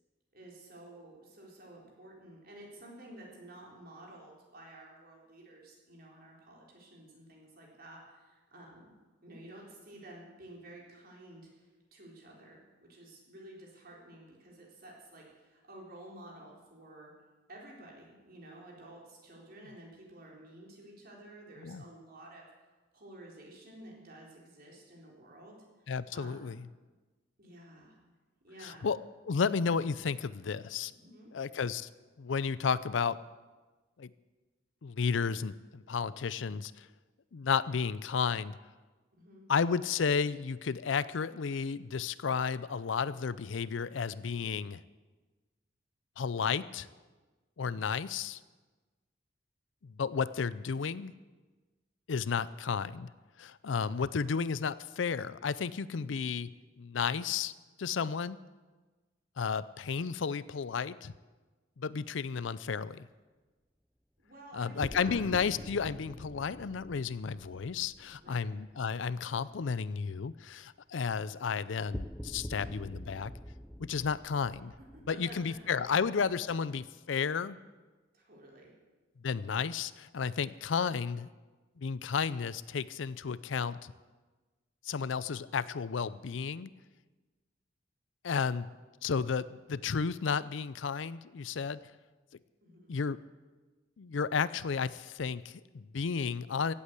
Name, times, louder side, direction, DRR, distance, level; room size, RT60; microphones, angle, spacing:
voice 1, 0.3-8.9 9.2-17.1 17.5-22.5 22.9-26.6 27.4-28.0 28.4-28.9 31.0-31.3 39.2-39.5 53.7-54.0 56.0-56.5 64.2-65.2 68.2-68.5 74.6-76.0 78.1-78.7 92.6-92.9, right 1 dB, 55° right, -2 dB, 4.0 m, -52 dB
voice 2, 25.9-26.6 28.6-29.0 29.3-30.9 31.3-31.9 32.2-33.2 34.0-34.1 34.8-36.9 37.3-38.6 39.5-44.8 46.2-46.9 47.6-48.4 49.8-51.1 52.1-53.1 53.4-56.5 56.8-57.5 57.8-58.4 59.4-61.1 61.8-63.1 64.5-73.3 73.8-74.7 75.1-77.6 79.2-81.3 81.8-83.9 84.8-86.7 88.2-88.7 89.0-91.8 92.9-93.2 94.0-96.7, left 6 dB, 75° left, 17 dB, 0.5 m, -32 dB
sound 1, 64.8-69.1 71.9-76.6, equal, ahead, 0.4 m, -45 dB
16.0 x 8.5 x 8.1 m, 1.3 s
head